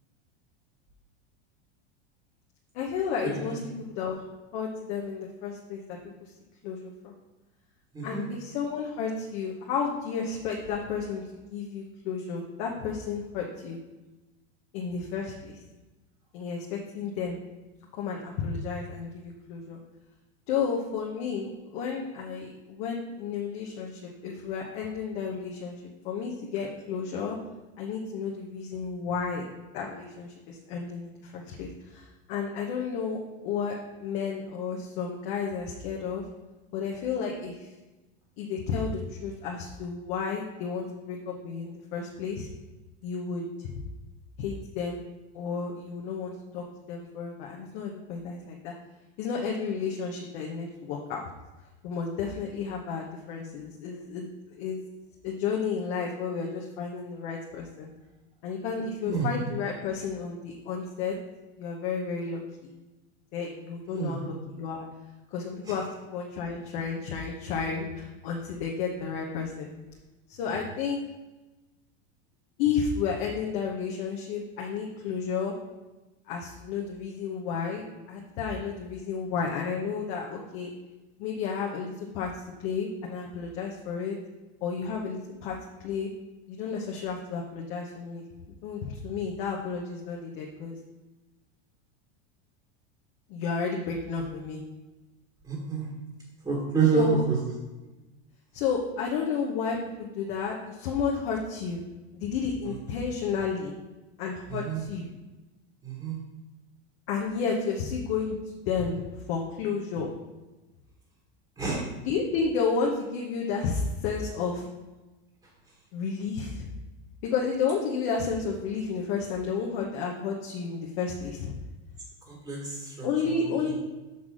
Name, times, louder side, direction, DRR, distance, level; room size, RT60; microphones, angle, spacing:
voice 1, 2.7-4.2 4.5-6.0 6.6-7.1 8.0-11.2 11.5-13.8 14.7-15.6 16.3-17.4 18.0-19.8 20.5-25.8 26.0-27.4 27.8-29.4 29.7-36.2 36.7-37.6 38.4-42.5 43.0-43.8 44.4-45.0 45.3-48.7 49.2-51.3 51.8-54.3 54.6-54.8 55.2-57.9 58.4-61.1 61.6-62.4 63.3-64.8 65.3-65.9 66.1-69.7 70.3-71.0 72.6-75.5 76.3-80.7 81.2-82.3 82.6-84.2 84.6-85.5 85.8-86.1 86.5-88.2 88.6-90.7 93.3-94.6 96.9-97.2 98.5-101.8 102.1-103.7 104.2-105.1 107.1-108.4 108.7-110.1 112.0-114.6 115.9-116.7 117.2-121.6 123.0-123.7, left 5 dB, 55° left, -1 dB, 1.1 m, -32 dB
voice 2, 95.4-95.9 96.4-97.4 104.5-104.8 105.8-106.2 111.6-111.8 122.3-123.5, right 5 dB, 15° right, -4 dB, 1.6 m, -28 dB
6.0 x 5.9 x 4.9 m, 1.1 s
supercardioid pair, 140°, 32 cm